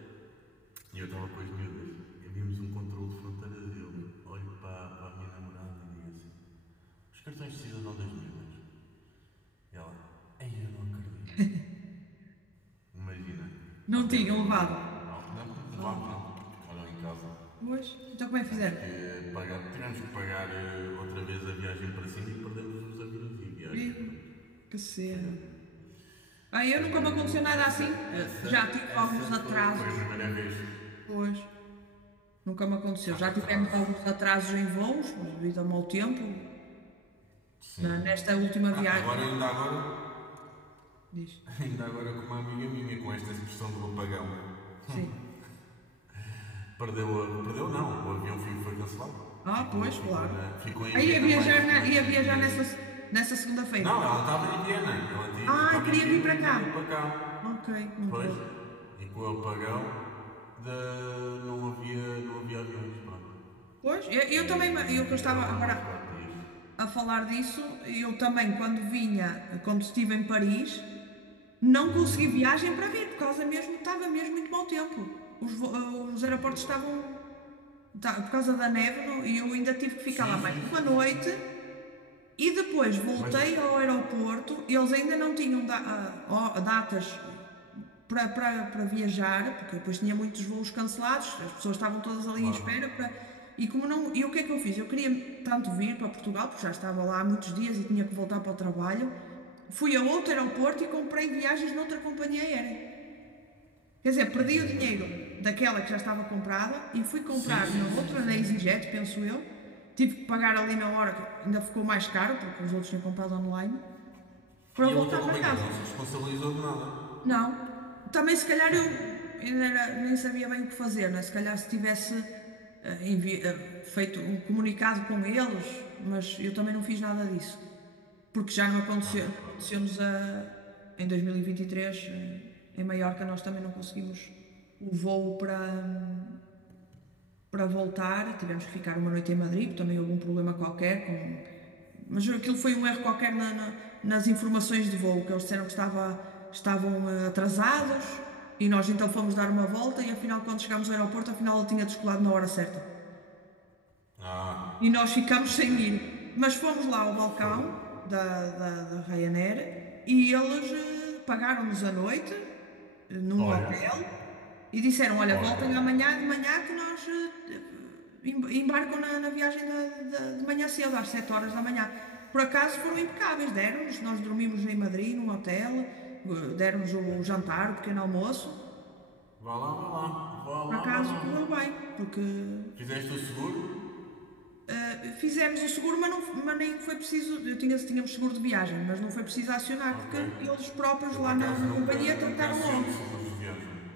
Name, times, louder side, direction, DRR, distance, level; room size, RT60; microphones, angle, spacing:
voice 1, 0.9-1.9 2.2-4.0 4.3-6.1 7.2-8.5 9.7-9.9 10.4-11.3 12.9-13.5 13.9-16.2 16.6-17.3 18.5-24.2 25.1-25.3 26.0-26.3 26.8-28.6 28.9-30.6 33.1-33.8 37.6-38.0 38.7-39.9 41.5-44.4 44.8-45.1 45.4-45.6 46.1-49.2 49.5-52.6 53.8-57.2 58.1-58.4 59.0-60.0 60.6-63.2 64.4-66.4 71.9-72.3 76.3-76.7 80.1-81.1 83.2-83.4 92.4-92.7 104.4-105.1 107.3-108.4 114.8-116.9 129.0-129.5 154.2-154.6 155.7-155.8 157.4-157.6 163.4-163.8 165.3-165.7 170.9-171.1 172.9-173.0 177.1-177.6 179.4-181.3 182.8-183.7 189.9-190.3 191.1-193.8, equal, 10° right, -1 dB, 4.6 m, -36 dB
voice 2, 11.3-11.7 13.9-14.8 15.8-16.0 17.6-18.8 23.7-24.1 24.7-25.4 26.5-29.9 31.1-31.5 32.5-36.4 37.8-39.0 41.1-41.4 45.0-45.1 49.4-50.4 50.9-52.7 53.1-53.9 55.5-56.7 57.4-58.4 63.8-65.8 66.8-70.8 71.6-75.1 75.4-77.2 77.9-81.4 82.4-87.4 87.8-93.2 93.6-99.2 99.7-102.8 104.0-105.1 105.4-109.5 110.0-113.8 114.8-115.7 117.2-117.6 118.1-122.3 122.8-127.6 128.3-129.3 129.6-130.5 131.0-134.3 134.8-136.4 137.5-141.4 142.1-146.2 146.5-148.2 148.6-152.8 154.8-156.0 156.4-157.7 158.0-159.7 160.1-162.5 163.1-164.0 164.7-178.6 180.7-182.7 184.7-192.9, right 3 dB, 80° right, 6 dB, 1.1 m, -29 dB
26.5 x 20.0 x 8.8 m, 2.6 s
head